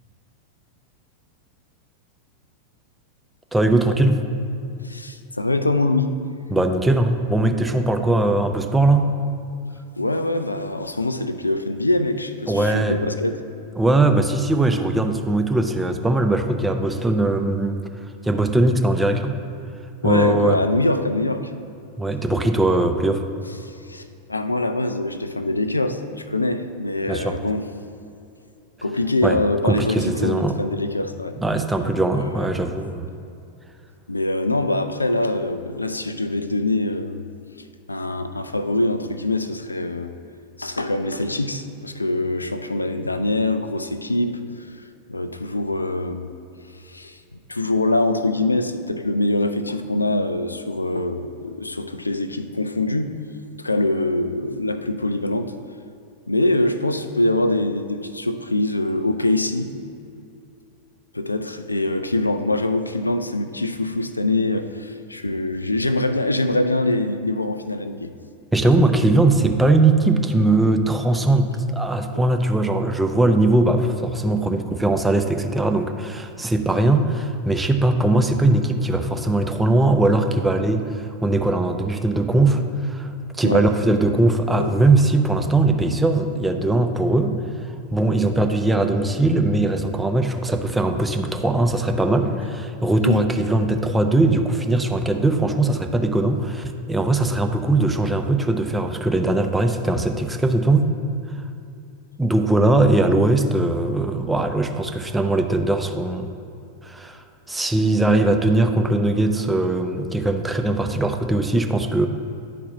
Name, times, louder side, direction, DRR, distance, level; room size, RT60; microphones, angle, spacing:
voice 1, 3.5-4.2 6.5-9.2 12.5-13.0 13.8-17.8 18.2-19.4 20.0-20.6 22.0-23.2 27.1-27.4 29.2-29.4 29.6-30.6 31.4-33.1 68.5-83.1 83.4-87.4 87.9-101.0 102.2-106.3 106.8-112.1, right 2 dB, 10° right, 5 dB, 0.4 m, -20 dB
voice 2, 4.8-6.1 10.0-13.4 20.0-21.5 23.6-27.6 28.8-31.4 32.1-32.5 34.1-37.2 37.9-40.1 40.6-46.3 46.7-53.1 53.6-55.5 56.3-59.7 61.1-68.1 72.1-72.3 83.4-83.7 84.6-84.7 93.0-93.2, left 2 dB, 80° left, 9 dB, 0.3 m, -24 dB
11.0 x 4.2 x 2.7 m, 2.5 s
figure-of-eight pair, 90°, 0 cm